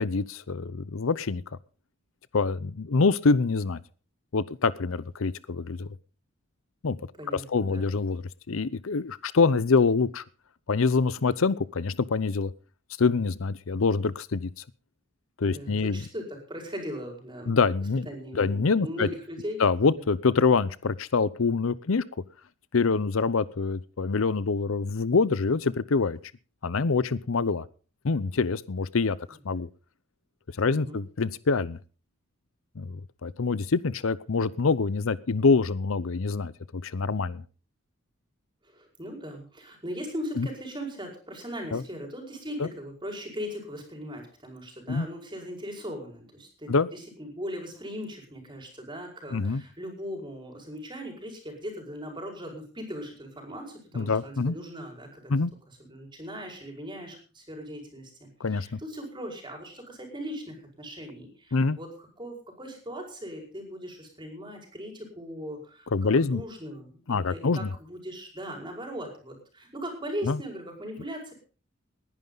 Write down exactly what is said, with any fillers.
годится, вообще никак. Типа, ну, стыдно не знать. Вот так примерно критика выглядела. Ну, под подростковом, Понятно, да. молодежном возрасте. И и к что она сделала лучше? Понизила ему самооценку? Конечно, понизила. Стыдно не знать, я должен только стыдиться. То есть М, не зачастую так происходило на Да, не воспитании да, не у сказать, многих людей. да, вот Да. Петр Иванович прочитал эту умную книжку, теперь он зарабатывает по миллиону долларов в год и живет себе припеваючи. Она ему очень помогла. М, интересно, может, и я так смогу. То есть разница Мгм. принципиальная. Вот. Поэтому действительно человек может многого не знать и должен многое не знать. Это вообще нормально. Ну да. Но если мы все-таки Мгм. отвлечемся от профессиональной Да, сферы, тут действительно да, как бы проще критику воспринимать, потому что, мгм. да, ну, все заинтересованы. То есть ты Да, действительно более восприимчив, мне кажется, да, к мгм. любому замечанию, критике, а где-то ты, наоборот, жадно впитываешь эту информацию, потому Да, что она тебе мгм. нужна, да, когда ты Мгм. только особенно начинаешь или меняешь какую-то сферу деятельности. Конечно. Тут все проще. А вот что касательно личных отношений, Мгм. вот в какой, в какой ситуации ты будешь воспринимать критику Как как болезнь? нужную А, как или нужно? как будешь, да, наоборот, вот, ну, как болезнь, Да. я говорю, как манипуляция.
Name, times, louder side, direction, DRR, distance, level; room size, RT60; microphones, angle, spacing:
voice 1, 0.0-1.4 2.3-3.8 4.3-5.9 6.8-7.0 7.3-8.2 8.5-10.2 10.7-12.5 13.0-14.6 15.4-16.0 17.5-18.1 18.3-19.1 19.6-22.0 22.7-26.2 26.6-27.7 28.0-29.2 29.4-29.7 30.6-31.8 32.8-37.4 40.4-40.5 41.7-41.8 42.6-42.7 44.9-45.1 46.7-46.9 49.3-49.6 53.9-54.5 55.3-55.5 58.4-58.8 61.5-61.8 65.9-66.4 67.1-67.7 70.2-70.4, left 4 dB, 75° left, 18 dB, 0.6 m, -25 dB
voice 2, 7.2-7.9 15.4-17.6 18.1-19.6 30.7-31.0 38.6-55.3 55.9-71.3, equal, 25° right, 2 dB, 5.3 m, -39 dB
20.0 x 11.0 x 4.0 m, 0.37 s
head